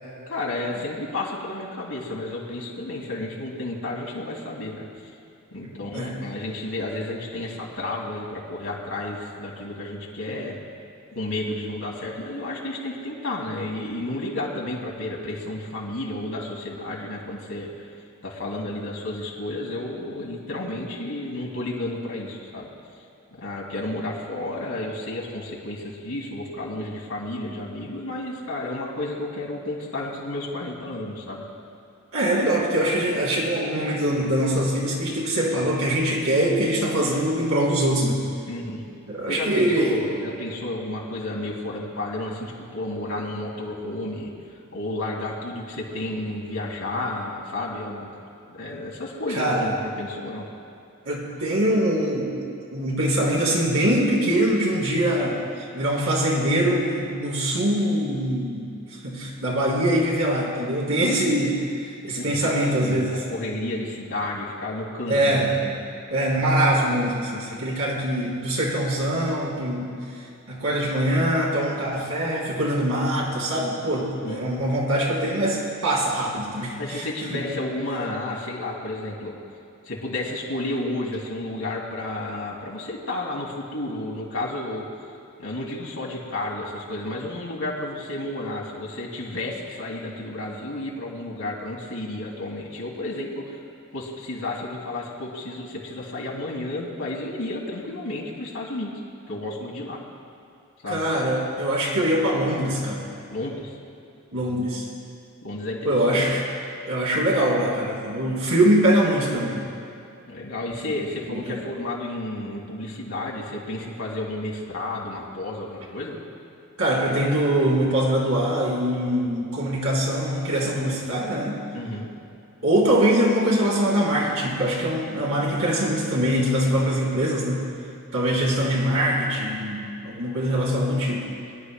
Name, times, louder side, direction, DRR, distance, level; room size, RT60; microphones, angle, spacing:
voice 1, 0.3-4.8 5.5-10.6 11.1-17.9 18.2-22.7 23.3-31.4 38.5-38.8 39.3-44.3 44.7-48.1 48.5-50.5 62.2-65.8 74.1-74.4 76.7-79.3 79.8-84.9 85.4-93.6 93.9-99.0 99.3-100.0 100.8-101.0 103.3-103.7 105.4-106.2 110.3-116.2 121.7-122.1, left 2 dB, 80° left, -3 dB, 2.7 m, -32 dB
voice 2, 32.1-38.3 39.1-39.9 49.3-49.7 51.0-52.3 52.7-55.4 55.7-58.7 59.0-63.2 65.1-65.5 66.1-70.0 70.5-77.4 100.9-103.0 104.3-104.8 105.8-106.4 106.8-109.6 110.9-111.0 111.3-111.5 116.8-121.6 122.6-127.6 128.1-131.3, right 1 dB, 85° right, -4 dB, 3.3 m, -23 dB
23.5 x 11.5 x 2.2 m, 2.6 s
head